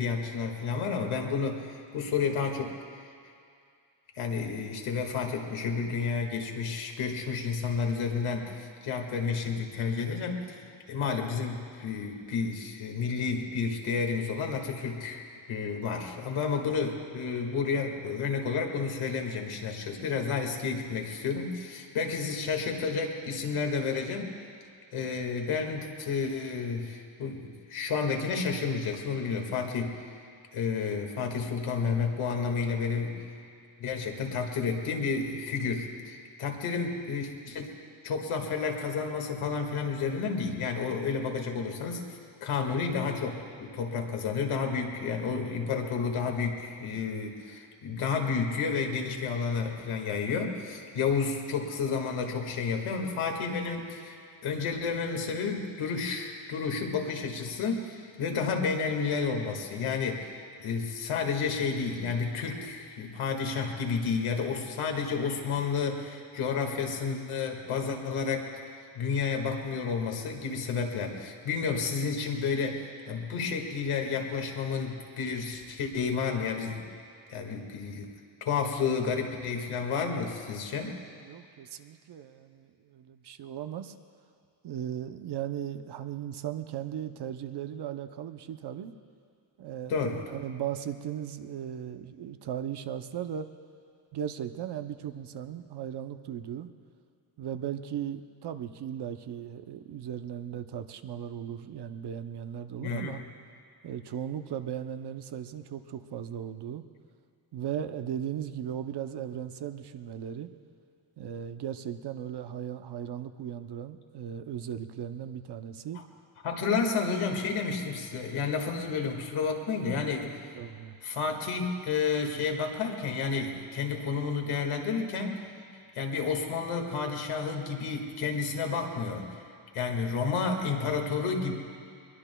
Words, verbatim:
yanlışlar falan var ama ben bunu bu soruya daha çok yani işte vefat etmiş, öbür dünyaya geçmiş, göçmüş insanlar üzerinden cevap vermek şimdi tercih edeceğim. E, malum bizim e, bir e, milli bir değerimiz olan Atatürk e, var. Ama, ama bunu e, buraya örnek olarak bunu söylemeyeceğim işin açıkçası. Biraz daha eskiye gitmek istiyorum. Belki sizi şaşırtacak isimler de vereceğim. E, ben e, bu, şu andakine şaşırmayacaksın, onu biliyorum. Fatih e, Fatih Sultan Mehmet bu anlamıyla benim gerçekten takdir ettiğim bir figür. Takdirim işte çok zaferler kazanması falan filan üzerinden değil. Yani o öyle bakacak olursanız Kanuni daha çok toprak kazanıyor. Daha büyük, yani o imparatorluğu daha büyük daha büyütüyor ve geniş bir alana falan yayıyor. Yavuz çok kısa zamanda çok şey yapıyor. Fatih benim önceliklememin sebebi duruş, duruşu, bakış açısı ve daha beynelmilel olması. Yani sadece şey değil. Yani bir Türk padişah gibi değil ya da o sadece Osmanlı coğrafyasını baz alarak dünyaya bakmıyor olması gibi sebepler. Bilmiyorum sizin için böyle yani bu şekliyle yaklaşmamın bir şeyi var mı? Yani, yani bir tuhaflığı, garipliği falan var mı sizce? Yok, kesinlikle yani öyle bir şey olamaz. Ee, yani hani insanın kendi tercihleriyle alakalı bir şey tabii. Ee, Doğru. Hani bahsettiğiniz e, tarihi şahıslar da gerçekten yani birçok insanın hayranlık duyduğu ve belki tabii ki illaki üzerlerinde tartışmalar olur, yani beğenmeyenler de olur hmm. ama e, çoğunlukla beğenenlerin sayısının çok çok fazla olduğu ve dediğiniz gibi o biraz evrensel düşünmeleri e, gerçekten öyle hay hayranlık uyandıran e, özelliklerinden bir tanesi. Hatırlarsanız hocam şey demiştim size, yani lafınızı bölüyorum kusura bakmayın da yani Fatih e, şeye bakarken yani kendi konumunu değerlendirirken yani bir Osmanlı padişahı gibi kendisine bakmıyor. Yani Roma imparatoru gibi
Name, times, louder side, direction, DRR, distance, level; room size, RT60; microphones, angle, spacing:
voice 1, 0.0-2.7 4.2-10.6 10.9-15.2 15.5-24.3 24.9-30.1 30.5-33.3 33.8-37.7 38.0-54.2 54.4-68.5 69.0-76.9 77.3-78.1 78.4-81.0 89.9-90.2 102.8-103.1 116.4-120.6 121.0-125.4 125.9-129.4 129.7-131.7, left 5 dB, 85° left, 3 dB, 2.0 m, -31 dB
voice 2, 81.2-83.9 84.6-88.9 89.6-93.5 94.1-96.7 97.4-103.2 103.8-106.8 107.5-110.5 111.2-116.0 120.5-121.0, right 9 dB, 55° right, 9 dB, 0.7 m, -37 dB
23.0 x 22.0 x 2.3 m, 2.4 s
cardioid pair, 145°, 48 cm